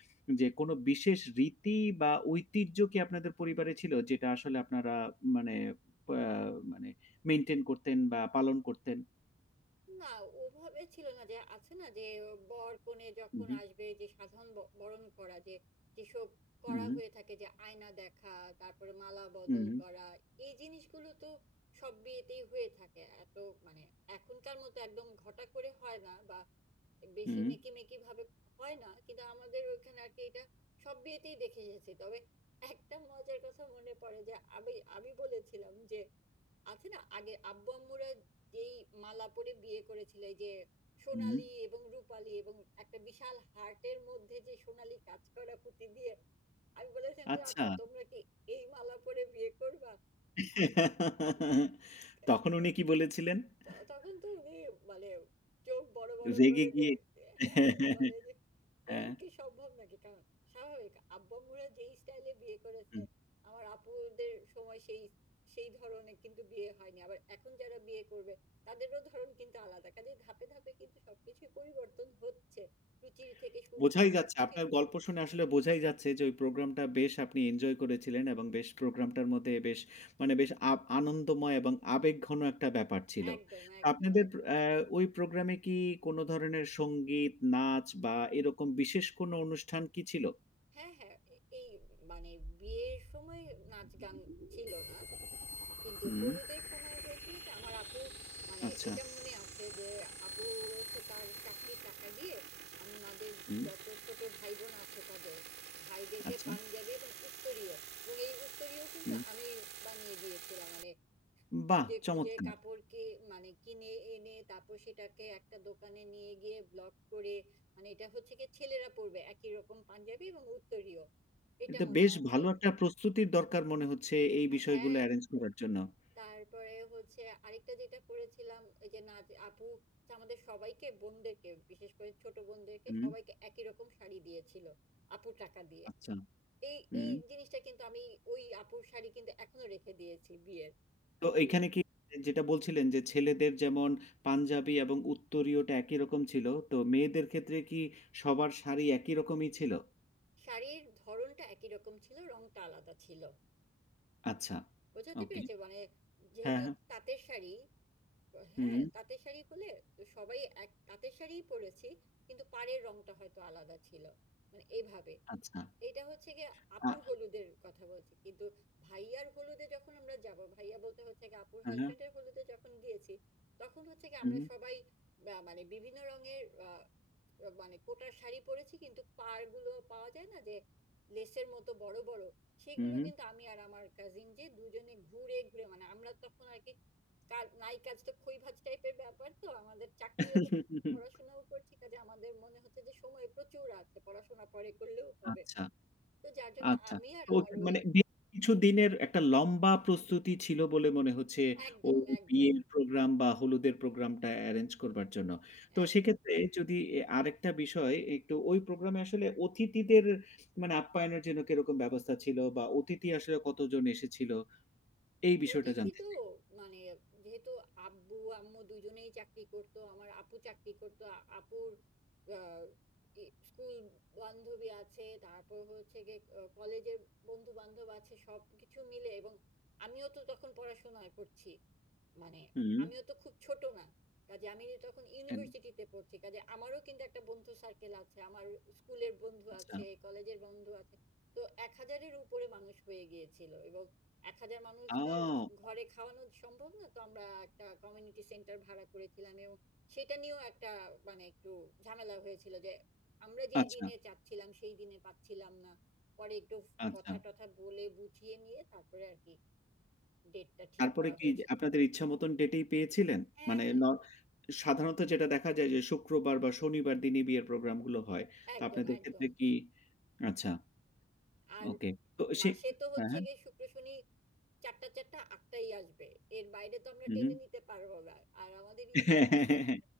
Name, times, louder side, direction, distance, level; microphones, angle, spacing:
voice 1, 0.3-5.8 6.1-6.9 7.2-9.0 13.3-13.6 16.7-17.0 19.5-19.8 27.3-27.5 41.1-41.4 47.3-47.8 50.4-53.8 56.3-57.0 57.4-58.1 58.9-59.1 62.9-63.1 73.8-83.4 83.8-90.4 96.0-96.4 98.6-99.0 103.5-103.7 106.5-106.6 109.1-109.2 111.5-112.5 121.8-125.9 132.9-133.1 136.1-136.2 136.9-137.2 141.2-141.8 142.1-149.8 154.2-154.6 155.2-155.3 156.4-156.7 158.6-158.9 165.3-165.7 166.8-167.0 171.6-171.9 174.2-174.5 182.8-183.1 190.2-191.0 195.3-195.7 196.6-197.0 197.3-198.0 198.3-214.4 215.2-215.9 232.6-232.9 235.3-235.5 239.7-239.8 244.9-245.5 253.5-253.6 256.8-257.2 260.8-264.2 264.5-269.7 270.2-270.6 271.6-272.6 273.0-273.2 277.1-277.4 278.9-279.8, left 2 dB, 40° left, 1.1 m, -33 dB
voice 2, 9.9-15.6 16.0-16.4 16.6-21.4 21.7-26.5 27.0-28.3 28.6-30.5 30.8-32.3 32.6-36.1 36.7-38.2 38.5-40.7 41.0-46.2 46.8-50.0 51.4-51.5 52.6-52.7 53.7-55.3 55.6-58.3 58.9-60.2 60.5-63.1 63.4-65.1 65.5-68.4 68.7-72.7 73.0-73.9 74.5-74.6 83.2-84.5 90.7-95.1 95.8-98.1 98.5-102.5 102.8-105.4 105.8-111.0 111.8-121.1 121.6-122.5 124.5-125.1 126.2-129.8 130.1-134.8 135.1-135.9 136.6-140.7 141.4-141.7 150.4-153.4 154.9-155.9 156.2-157.7 158.3-162.0 162.3-164.2 164.5-165.2 165.8-173.2 173.6-174.9 175.2-176.9 177.4-180.6 181.1-182.3 182.6-186.8 187.3-190.5 190.9-195.5 196.2-197.8 201.6-202.5 205.7-206.0 215.5-221.8 222.3-222.7 223.2-229.4 229.8-231.6 232.1-232.5 232.8-233.9 234.3-238.6 238.9-240.8 241.4-243.9 244.2-249.6 249.9-252.8 253.2-255.8 256.2-256.7 256.9-259.4 260.2-261.3 263.4-263.8 268.5-269.4 271.5-274.0 274.6-279.0 279.3-279.6, right 2 dB, 40° right, 3.7 m, -48 dB
sound 1, 91.6-110.8, right 7 dB, 60° right, 2.1 m, -50 dB
sound 2, 94.7-101.8, left 3 dB, 15° left, 4.8 m, -48 dB
head